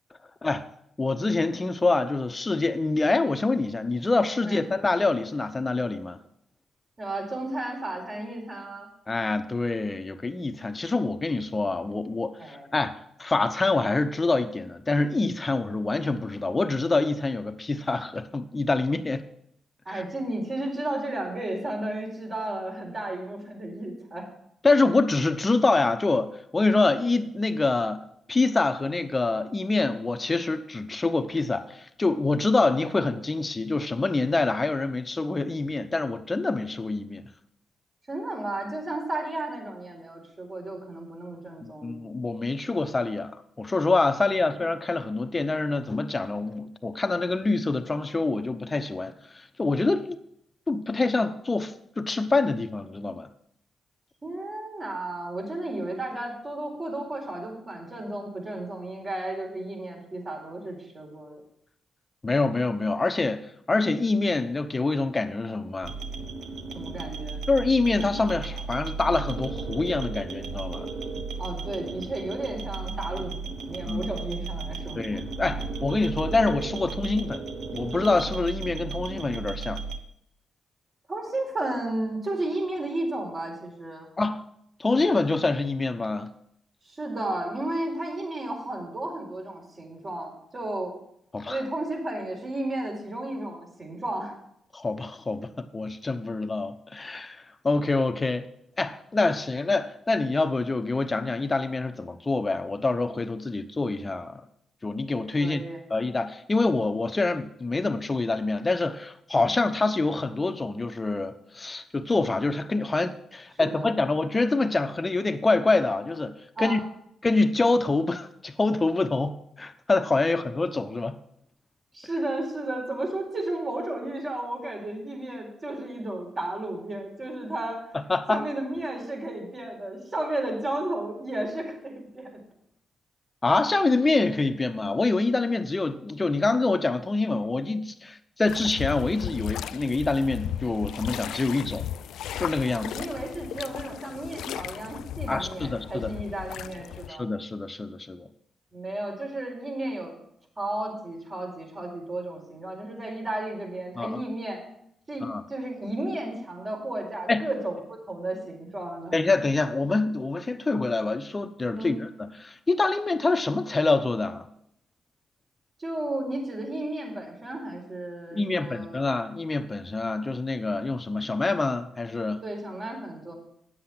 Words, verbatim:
哎，我之前听说啊，就是世界，你哎，我先问你一下，你知道世界三大料理是哪三大料理吗？什么中餐、法餐、意餐吗？哎，对，有个意餐。其实我跟你说啊，我我，嗯，哎，法餐我还是知道一点的，但是意餐我是完全不知道，我只知道意餐有个披萨和意大利面。哎，这你其实知道这两个也相当于知道了很大一部分的意餐。但是我只是知道呀，就我跟你说啊，一那个披萨和那个意面，我其实只吃过披萨，就我知道你会很惊奇，就什么年代了还有人没吃过意面，但是我真的没吃过意面。真的吗？就像萨莉亚那种你也没有吃过，就可能不那么正宗。嗯，我没去过萨莉亚。我说实话，萨莉亚虽然开了很多店，但是呢，怎么讲呢？我我看到那个绿色的装修，我就不太喜欢，就我觉得就不太像做就吃饭的地方，你知道吗？天呐，我真的以为大家多多或多或少就不管正宗不正宗，应该就是意面、披萨都是吃过的。没有没有没有，而且而且意面就给我一种感觉是什么吗？什么感觉？就是意面它上面好像是搭了很多糊一样的感觉，你知道吗？哦，对，的确有点像大陆面，某种意义上来说。对，哎，我跟你说，但是我吃过通心粉，我不知道是不是意面跟通心粉有点像通心粉就是意面的一种吧，其实。啊？通心粉就算是意面吗？是的，因为它意面有很多很多种形状，就好吧，所以通心粉也是意面的其中一种形状。好吧，好吧，我是真不知道。OK OK，哎，那行，那那你要不就给我讲讲意大利面是怎么做呗？我到时候回头自己做一下。就你给我推荐对，呃意大，因为我我虽然没怎么吃过意大利面，但是好像它是有很多种就是就做法，就是它根据好像哎是的。怎么讲呢？我觉得这么讲可能有点怪怪的啊，就是根据啊，根据浇头不浇头不同，它好像有很多种是吧？是的，是的，怎么说？其实某种意义上，我感觉意面就是一种打卤面，就是它下面的面是可以变的，上面的浇头也是可以变的。啊，下面的面也可以变吗？我以为意大利面只有就你刚刚跟我讲的通心粉，我一直在之前啊，我一直以为那个意大利面就怎么讲只有一种，就那个样子。你以为是只有那种像面条一样细的啊，是的，面才是的，是意大利面是吧？是的，是的，是的，是的。没有，就是意面有超级超级超级多种形状，就是在意大利这边，它意啊面是啊，就是一面墙的货架，哎，各种不同的形状的。等一下，等一下，我们我们先退回来吧，说点儿最嗯，原的。意大利面它是什么材料做的啊？就你指的意面本身还是意面本身嗯，啊，意面本身啊，就是那个用什么小麦吗？还是对，小麦粉做。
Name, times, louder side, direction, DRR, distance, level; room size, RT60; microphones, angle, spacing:
voice 1, 1.0-6.2 9.1-19.3 19.9-20.0 24.6-28.0 28.3-37.2 41.6-43.3 43.6-50.2 50.7-53.3 62.2-63.4 63.7-65.9 67.5-70.9 73.8-74.0 75.0-77.4 77.7-79.8 84.2-84.4 84.8-86.3 91.3-91.6 94.7-98.5 98.8-104.4 104.8-105.6 105.9-116.8 117.2-121.2 127.9-128.4 133.4-141.8 142.4-142.9 145.3-146.1 147.1-148.3 154.0-154.2 155.2-155.4 157.3-157.4 159.1-162.1 162.4-164.5 168.3-172.4, left 3 dB, 30° left, 9 dB, 0.9 m, -26 dB
voice 2, 7.0-8.9 12.4-12.7 19.8-24.3 38.1-42.0 54.2-61.4 66.7-67.4 71.4-73.3 73.7-75.0 81.1-84.1 86.8-90.9 91.5-94.3 105.4-105.8 113.5-113.9 116.6-116.8 121.9-127.8 128.3-132.4 142.7-147.2 148.7-150.1 150.6-154.6 155.1-157.8 158.1-159.2 161.8-162.0 165.8-169.0 172.4-173.3, right 1 dB, 40° right, -1 dB, 4.4 m, -33 dB
sound 1, 65.8-80.0, right 4 dB, 65° right, 1.0 m, -35 dB
sound 2, 138.5-147.1, left 11 dB, 85° left, 0.3 m, -35 dB
9.6 x 7.7 x 5.9 m, 0.74 s
cardioid pair, 65°, 0 cm